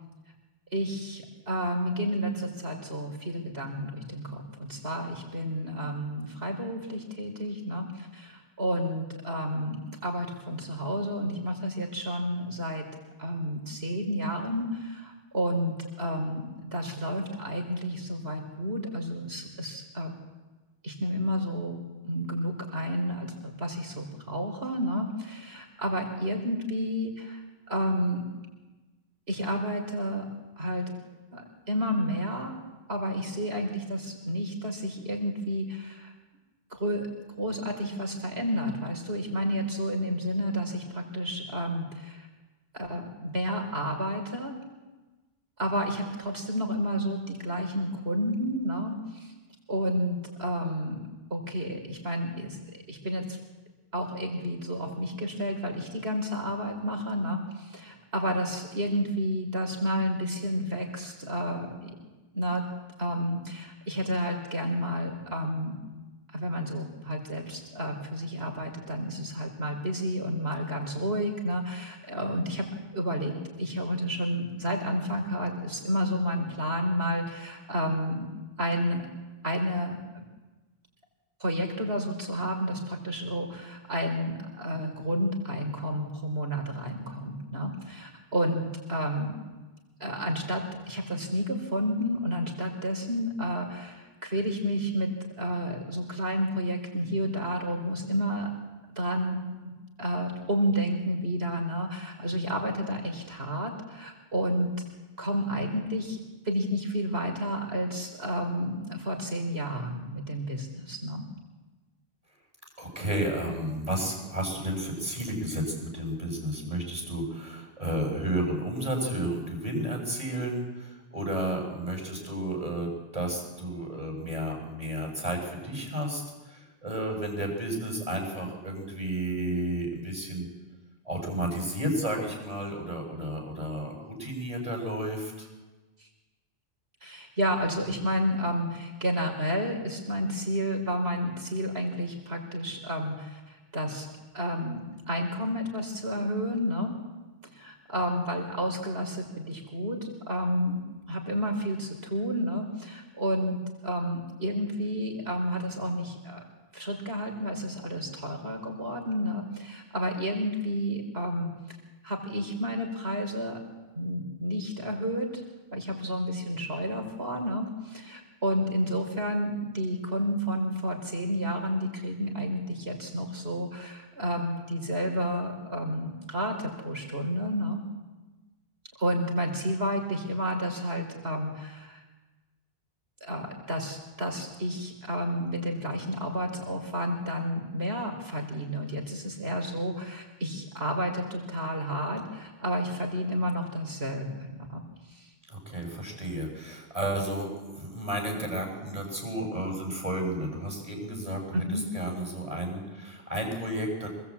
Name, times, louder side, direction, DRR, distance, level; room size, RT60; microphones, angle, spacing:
voice 1, 0.7-12.8 13.2-20.1 20.8-27.4 27.7-28.2 29.3-30.3 30.6-30.9 31.3-31.4 31.7-32.6 32.9-36.1 36.8-37.1 37.4-42.3 42.7-44.6 45.6-49.3 49.7-51.0 51.3-53.4 53.9-61.9 62.3-62.7 63.0-65.8 66.3-78.3 78.6-79.1 79.4-80.2 81.4-89.4 90.0-95.1 95.4-98.5 98.9-99.4 99.6-104.7 105.2-106.2 106.4-111.2 136.0-136.1 137.0-144.1 144.3-146.9 147.4-150.8 151.1-156.4 156.7-161.8 162.0-163.6 163.9-165.4 165.7-177.8 179.0-182.0 183.2-195.3 201.5-201.8, equal, 80° right, 3 dB, 5.1 m, -31 dB
voice 2, 112.8-130.5 131.0-135.5 195.5-204.1, right 1 dB, 35° right, 2 dB, 6.7 m, -32 dB
25.5 x 20.0 x 8.6 m, 1.2 s
omnidirectional pair, 1.0 m